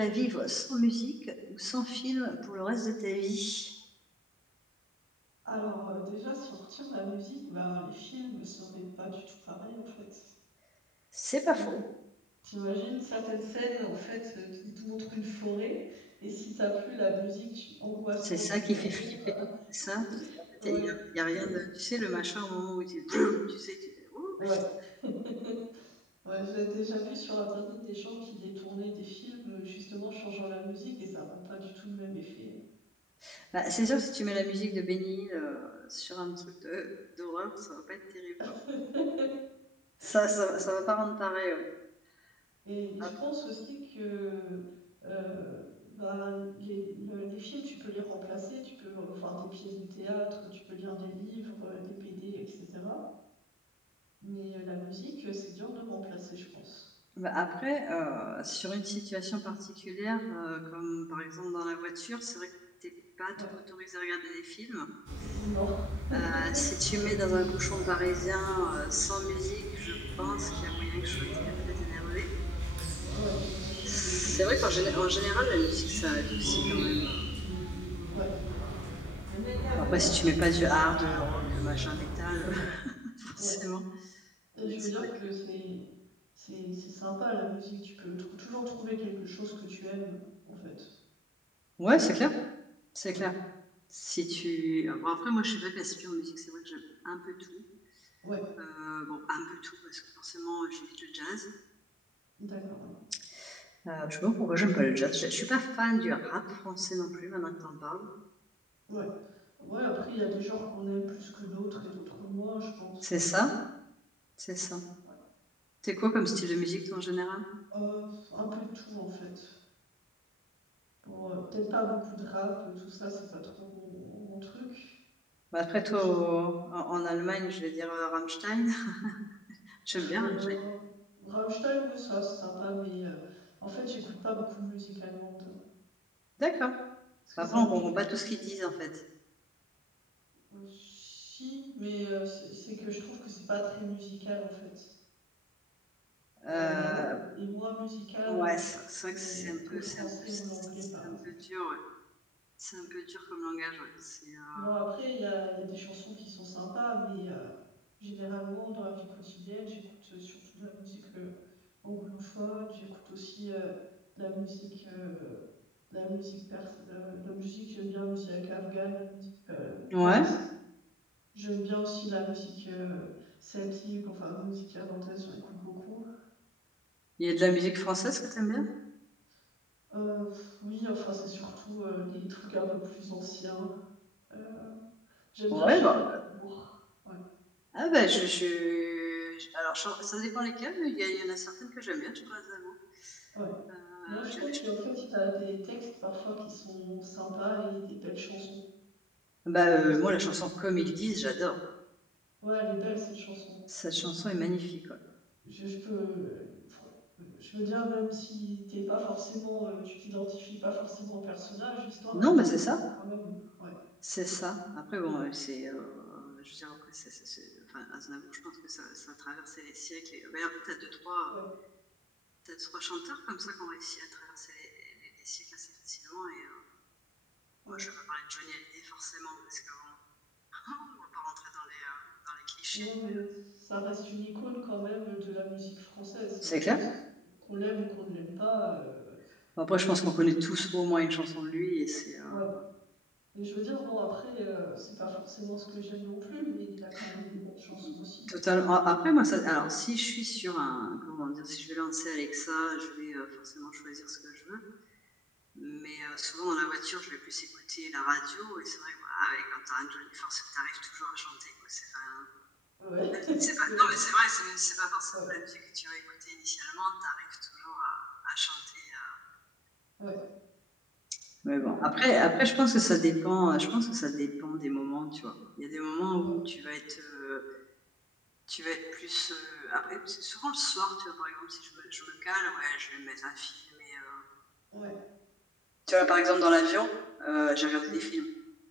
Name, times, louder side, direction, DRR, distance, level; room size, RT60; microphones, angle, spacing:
voice 1, 0.0-3.7 11.1-11.8 18.3-19.2 19.7-20.1 20.6-24.4 33.2-36.9 37.2-38.3 40.0-41.6 43.0-43.1 57.2-62.5 63.2-64.9 65.2-65.4 66.1-71.2 71.8-72.3 73.0-73.1 73.9-77.3 79.7-84.2 84.6-84.7 91.8-92.4 92.9-93.3 93.9-97.6 98.6-101.5 103.3-108.1 113.0-113.6 114.4-114.8 115.8-117.5 125.5-129.2 129.7-130.6 136.4-136.7 137.4-139.0 146.4-147.2 148.3-150.4 151.0-151.8 152.6-154.7 169.9-170.3 177.2-178.7 185.5-186.2 187.7-192.7 193.0-193.2 193.7-194.5 199.4-201.6 203.7-205.0 212.1-212.8 214.0-218.3 218.6-221.3 222.5-224.9 225.2-226.6 227.7-229.9 230.5-232.9 236.4-236.8 239.6-242.4 246.9-247.1 247.8-247.9 248.3-254.6 255.5-262.2 263.6-265.4 265.7-269.2 271.4-277.4 278.5-284.2 285.9-286.9 287.2-288.5, equal, ahead, 0 dB, 3.1 m, -32 dB
voice 2, 5.4-10.3 11.6-11.7 12.4-19.5 20.2-20.9 21.4-21.5 24.4-25.9 26.2-32.6 38.4-39.4 40.0-40.2 40.5-40.6 42.6-44.6 45.0-53.0 54.2-56.9 63.4-63.5 65.4-66.6 73.1-74.4 78.1-78.3 79.8-80.0 80.5-80.7 83.4-83.6 84.5-85.8 86.4-90.9 93.1-93.2 98.2-98.4 102.4-102.9 108.9-109.1 109.6-113.2 115.0-115.2 117.7-119.5 121.0-124.9 125.9-126.1 129.9-130.9 131.2-135.6 137.3-137.7 138.3-138.4 140.5-144.9 146.5-148.7 149.1-151.3 154.5-157.5 158.0-159.8 160.1-161.3 161.8-163.7 164.2-165.4 165.9-170.3 171.3-176.2 179.9-183.8 184.3-184.8 185.3-186.0 186.4-186.7 187.0-187.2 193.3-193.5 194.1-198.6 200.3-200.4 202.4-203.6 205.4-206.9 207.2-213.7 221.3-221.5 227.6-227.8 232.7-236.8 237.5-239.2 242.3-242.6 243.3-248.4 262.8-264.0 265.1-265.3 270.0-270.3 271.7-272.0 276.2-276.4 284.7-284.9 287.9-288.0, right 1 dB, 80° right, 1 dB, 7.6 m, -37 dB
sound 1, 65.1-82.7, right 1 dB, 65° right, 6.8 m, -35 dB
23.0 x 17.5 x 6.6 m, 0.74 s
head